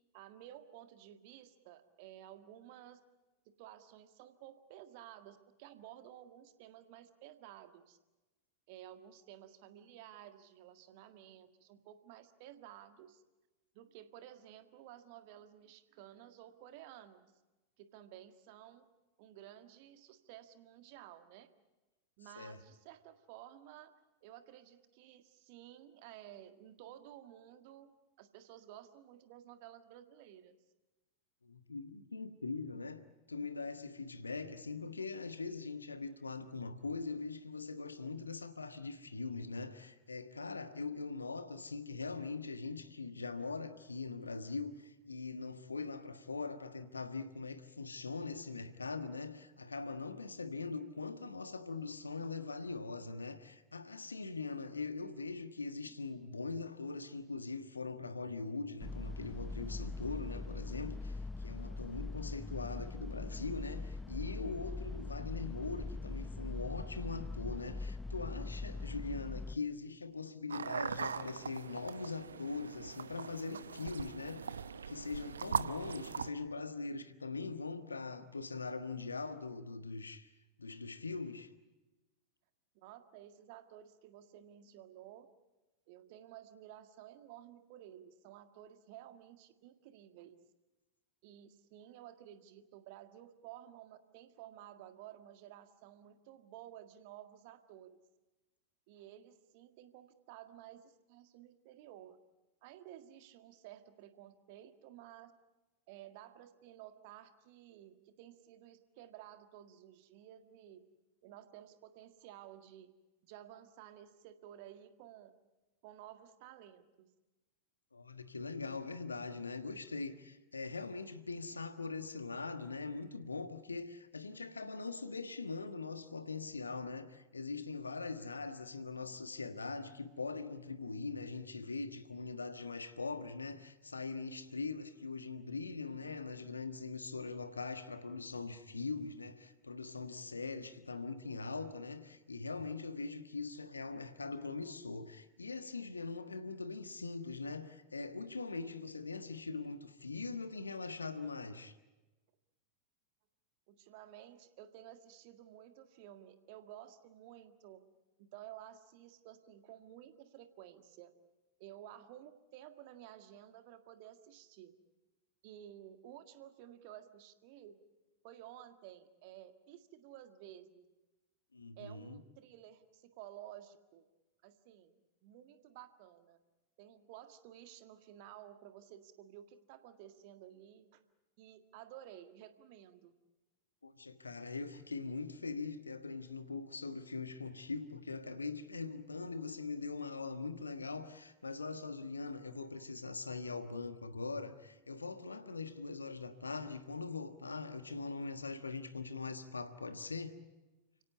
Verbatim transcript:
a meu ponto de vista, é, algumas situações são um pouco pesadas, porque abordam alguns temas mais pesados, é, alguns temas familiares, de relacionamentos, um pouco mais pesados do que, por exemplo, as novelas mexicanas ou coreanas, que também são um grande sucesso mundial, né? Mas, de Certo. certa forma, eu acredito que sim, é, em todo o mundo, as pessoas gostam muito das novelas brasileiras. Que, que incrível, né? Tu me dá esse feedback, assim, porque às vezes a gente é habituado com uma coisa e eu vejo que você gosta muito dessa parte de filmes, né? É, cara, eu, eu noto, assim, que realmente a gente que já mora aqui no Brasil e não foi lá para fora para tentar ver como é que funciona esse mercado, né? Acaba não percebendo o quanto a nossa produção ela é valiosa, né? A- Assim, Juliana, eu, eu vejo que existem bons atores que inclusive foram para Hollywood, né? Como aquele Rodrigo Santoro, né, por exemplo, que é um ator muito conceituado aqui no Brasil, né? E o outro, Wagner Moura, que também foi um ótimo ator, né? Tu acha, Juliana, que existe a possibilidade de aparecer novos atores, assim, para fazerem filmes, né? Que sejam tão bons, que sejam brasileiros, que também vão para o cenário mundial do- do- dos, dos, dos filmes? Nossa, esses atores que você mencionou, eu tenho uma admiração enorme por eles. São atores realmente incríveis. E sim, eu acredito, o Brasil forma uma- tem formado agora uma geração muito boa de novos atores. E eles sim têm conquistado mais espaço no exterior. Ainda existe um certo preconceito, mas é, dá para se notar que, que tem sido isso quebrado todos os dias e, e nós temos potencial de, de avançar nesse setor aí com, com novos talentos. Olha que legal, verdade, né? Gostei. É, realmente pensar por esse lado, né, é muito bom, porque a gente acaba não subestimando o nosso potencial, né? Existem várias áreas assim da nossa sociedade que podem contribuir, né? A gente vê de comunidades mais pobres, né, saírem estrelas que hoje brilham, né, nas grandes emissoras locais para a produção de filmes, né, produção de séries que está muito em alta, né? E realmente eu vejo que isso é um mercado promissor. E assim, Juliana, uma pergunta bem simples, né? É, ultimamente você tem assistido muito filme ou tem relaxado mais? Ultimamente, eu tenho assistido muito filme. Eu gosto muito, então eu assisto assim com muita frequência. Eu arrumo tempo na minha agenda para poder assistir. E o último filme que eu assisti foi ontem, é Pisque Duas Vezes. É um Uhum. thriller psicológico, assim, muito bacana. Tem um plot twist no final para você descobrir o que está acontecendo ali. E adorei, recomendo. Poxa, cara, eu fiquei muito feliz de ter aprendido um pouco sobre filmes contigo, porque eu acabei te perguntando e você me deu uma aula muito legal. Mas olha só, Juliana, eu vou precisar sair ao banco agora. Eu volto lá pelas duas horas da tarde. E quando voltar, eu te mando uma mensagem para a gente continuar esse papo, pode ser?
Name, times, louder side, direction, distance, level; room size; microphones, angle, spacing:
voice 1, 0.1-3.0 3.5-8.0 8.7-13.2 13.7-17.3 17.8-18.8 19.2-21.5 22.2-23.9 24.2-27.9 28.2-30.6 34.6-35.0 55.8-56.3 82.7-85.3 85.9-90.4 91.2-98.0 98.9-102.2 102.6-105.3 105.9-110.8 111.2-112.9 113.2-115.3 115.8-117.1 146.4-146.7 153.7-157.8 158.2-161.1 161.6-164.7 165.4-167.8 168.2-170.9 171.8-174.0 174.4-176.4 176.8-181.0 181.4-183.1 188.3-188.4, right 12 dB, 50° right, 1.8 m, -54 dB
voice 2, 31.4-80.3 80.6-81.5 117.9-151.7 171.5-172.2 183.8-200.4, left 4 dB, 75° left, 1.4 m, -42 dB
sound 1, 58.8-69.5, left 3 dB, 10° left, 0.9 m, -42 dB
sound 2, 70.5-76.3, right 6 dB, 70° right, 0.8 m, -40 dB
30.0 x 17.5 x 8.5 m
figure-of-eight pair, 90°, 0 cm